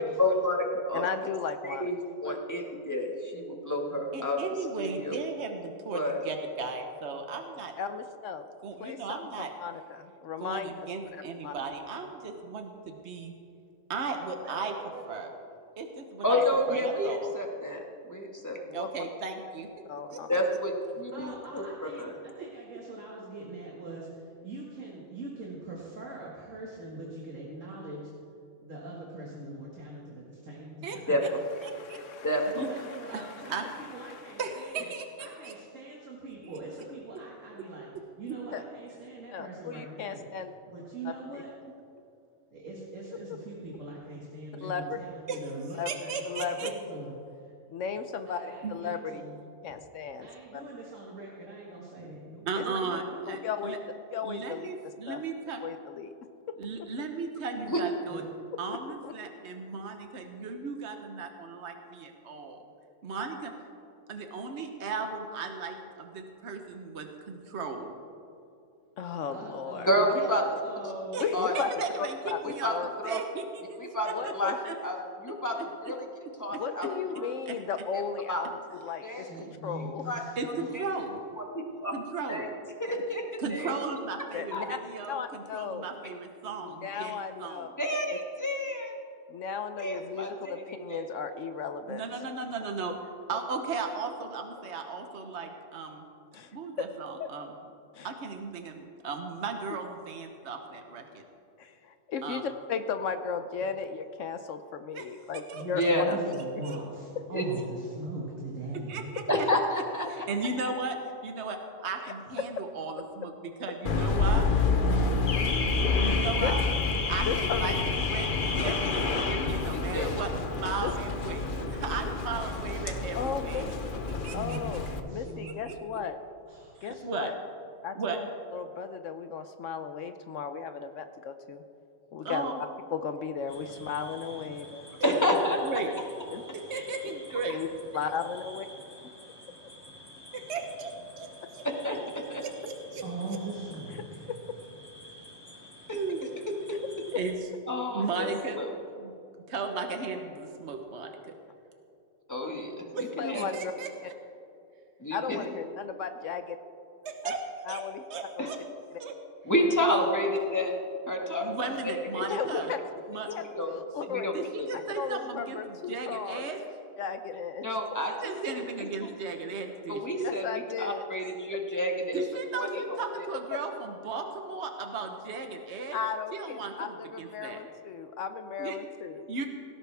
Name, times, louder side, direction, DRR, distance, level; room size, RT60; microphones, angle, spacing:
voice 1, 0.0-1.0 1.6-2.0 2.2-4.4 4.8-5.2 5.9-6.2 16.2-18.6 20.3-21.6 22.0-22.1 31.1-31.2 32.2-32.7 57.7-57.8 69.9-70.4 71.3-71.5 72.4-72.7 73.0-73.2 73.8-74.5 74.8-75.0 75.2-76.0 76.4-76.9 77.1-77.3 78.3-78.4 79.0-79.3 80.1-80.8 81.4-81.5 81.8-81.9 82.3-82.5 82.8-83.7 84.5-84.7 86.9-87.1 87.8-88.9 89.8-91.1 105.8-106.2 107.3-107.4 109.3-110.1 119.1-119.2 119.9-120.1 135.0-135.6 141.8-142.0 142.3-142.4 145.9-146.0 146.7-146.8 147.7-148.3 148.6-148.7 152.3-153.5 155.0-155.4 158.4-158.5 159.5-160.7 161.1-162.2 163.5-163.7 164.1-164.3 164.6-164.7 167.6-168.1 169.9-172.2 172.5-173.0, left 1 dB, 15° left, 1 dB, 1.7 m, -29 dB
voice 2, 0.9-1.9 2.2-2.4 7.8-8.5 8.8-9.3 9.6-10.7 11.1-11.6 18.7-18.9 19.8-20.4 31.7-33.7 34.0-34.3 38.5-38.6 39.3-40.5 41.0-41.4 44.6-45.0 45.8-45.9 46.2-46.5 47.7-49.2 49.6-50.6 52.6-52.7 53.3-53.7 54.1-55.2 55.6-56.1 56.5-56.6 59.0-59.1 69.0-70.0 71.2-71.7 72.2-72.9 74.1-74.6 76.6-78.5 78.8-79.3 79.6-80.0 84.3-84.8 85.1-85.9 86.6-87.7 88.1-88.2 89.3-92.0 96.3-96.9 97.2-97.3 97.9-98.1 101.6-106.1 109.3-109.4 112.0-112.1 116.0-116.5 117.2-117.7 118.6-118.7 120.8-120.9 123.1-126.2 126.8-127.4 127.8-131.6 132.1-132.5 132.9-134.9 136.3-136.4 137.5-137.7 137.9-138.7 144.3-144.4 153.2-153.7 155.1-156.4 157.2-157.3 157.6-158.0 158.4-158.5 162.1-162.8 163.2-164.4 165.0-166.5 167.0-167.7 170.2-171.0 175.9-179.3, left 6 dB, 80° left, 9 dB, 1.1 m, -35 dB
voice 3, 4.1-7.7 8.6-9.5 10.4-13.3 13.9-14.7 15.1-15.3 15.8-16.4 16.7-17.3 18.7-19.7 20.1-20.2 30.8-31.0 31.6-32.0 32.5-32.7 33.1-33.2 33.5-33.6 34.4-35.5 45.3-45.4 45.8-46.7 48.6-48.8 52.5-53.8 54.2-55.6 56.6-58.2 58.6-62.6 63.0-63.5 64.1-67.9 71.1-71.2 71.5-72.2 72.4-72.7 73.0-73.8 74.2-74.3 74.6-74.8 76.5-76.6 77.5-77.6 80.4-81.2 81.9-82.5 83.4-87.7 91.9-92.9 93.3-96.0 96.5-97.5 98.0-101.2 102.2-102.4 104.9-105.1 105.3-105.9 106.6-106.8 108.9-109.2 110.1-111.0 111.2-113.3 113.6-114.5 116.0-116.6 117.1-117.8 118.1-118.3 118.6-123.7 124.2-124.8 125.4-125.8 126.8-127.3 127.9-128.2 132.2-132.6 135.6-135.9 136.7-137.6 140.3-140.9 141.2-141.3 141.5-141.6 142.4-143.0 145.9-146.3 147.1-147.3 147.9-148.6 149.0-149.1 149.5-151.2 152.9-153.1 153.3-154.1 157.0-157.4 157.7-157.8 158.1-158.6 159.0-159.1 159.9-160.1 161.4-162.7 163.1-163.3 164.3-166.6 168.1-170.0 172.1-176.0 176.3-177.6 178.6-178.8 179.3-179.5, right 4 dB, 60° right, 4 dB, 1.4 m, -36 dB
voice 4, 14.4-15.4 16.7-16.8 20.9-22.1 22.4-28.1 28.6-31.1 32.4-34.9 35.2-37.9 38.2-40.3 40.7-41.5 42.5-47.4 48.3-49.4 50.2-53.2 58.1-58.2 69.3-71.2 79.0-81.0 105.5-109.2 122.7-123.2 124.1-125.9 126.5-127.0 143.0-144.3, right 2 dB, 85° right, -4 dB, 2.3 m, -42 dB
Car / Alarm, 113.9-125.0, left 4 dB, 45° left, 1.0 m, -28 dB
sound 1, 133.5-147.3, equal, 60° left, 3.3 m, -50 dB
18.0 x 16.5 x 3.5 m, 2.6 s
omnidirectional pair, 1.3 m